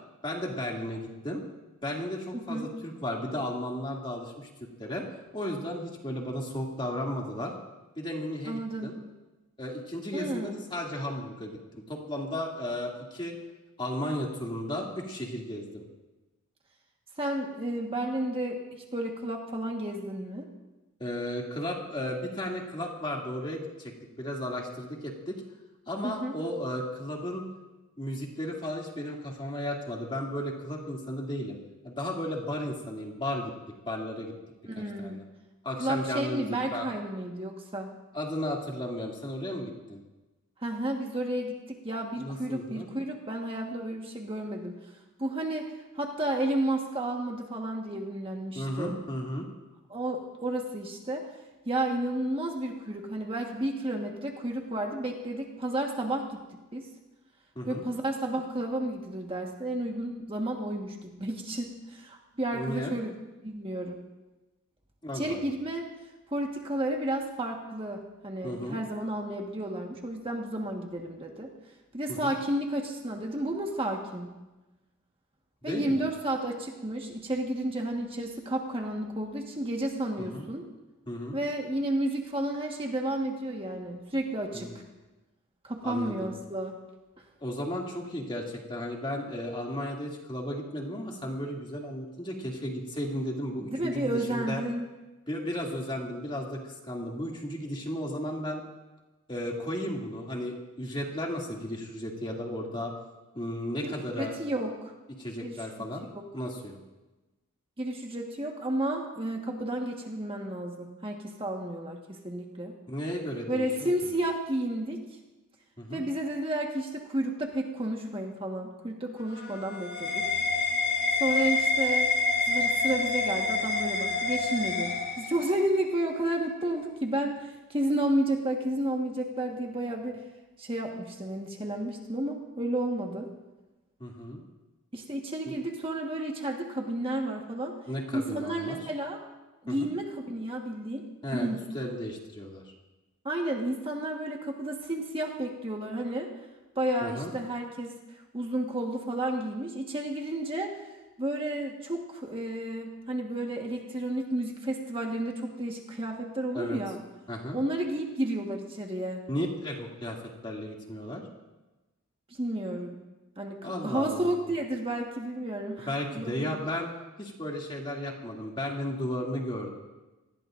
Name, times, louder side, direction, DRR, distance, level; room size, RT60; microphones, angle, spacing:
voice 1, 0.2-1.4 1.8-4.5 4.8-5.0 5.3-7.5 8.0-9.0 9.6-13.4 13.8-15.8 21.0-23.9 24.2-25.4 25.9-27.4 28.0-31.6 31.8-33.5 33.9-34.3 34.8-35.2 35.6-36.9 38.1-40.0 42.2-42.9 48.5-49.5 57.5-57.8 62.5-62.9 65.0-65.5 68.4-68.8 72.2-72.3 75.6-76.1 80.2-80.5 81.1-81.4 84.5-84.8 85.8-86.3 87.4-94.6 95.3-98.6 99.3-102.9 103.3-104.3 105.2-106.1 106.3-106.8 112.9-113.9 115.8-116.0 134.0-134.4 135.5-135.6 137.9-138.8 139.7-139.9 141.2-142.6 147.0-147.3 156.5-156.8 157.3-157.6 159.3-161.3 163.6-164.4 165.9-166.9 167.2-169.7, left 1 dB, 25° left, -1 dB, 2.5 m, -34 dB
voice 2, 2.3-2.7 8.4-9.0 10.1-10.5 17.2-20.5 26.0-26.3 34.6-35.2 35.8-37.9 40.6-44.8 45.2-49.0 49.9-51.3 51.7-56.4 56.7-56.9 57.7-63.1 63.4-64.0 65.1-65.9 66.3-71.5 71.9-74.3 75.6-80.6 81.3-84.7 85.6-86.7 93.6-94.8 103.8-104.9 105.4-106.2 107.8-112.7 113.5-115.0 115.9-120.3 121.1-122.1 122.5-130.2 130.6-133.3 134.9-137.7 138.1-139.2 139.6-141.0 141.3-141.6 143.2-146.3 146.7-150.7 151.2-157.0 157.5-159.2 162.3-163.0 163.4-166.6, right 1 dB, 25° right, 1 dB, 1.4 m, -32 dB
sound 1, 119.2-125.7, left 3 dB, 65° left, 4.6 m, -27 dB
26.5 x 20.0 x 2.6 m, 1.1 s
head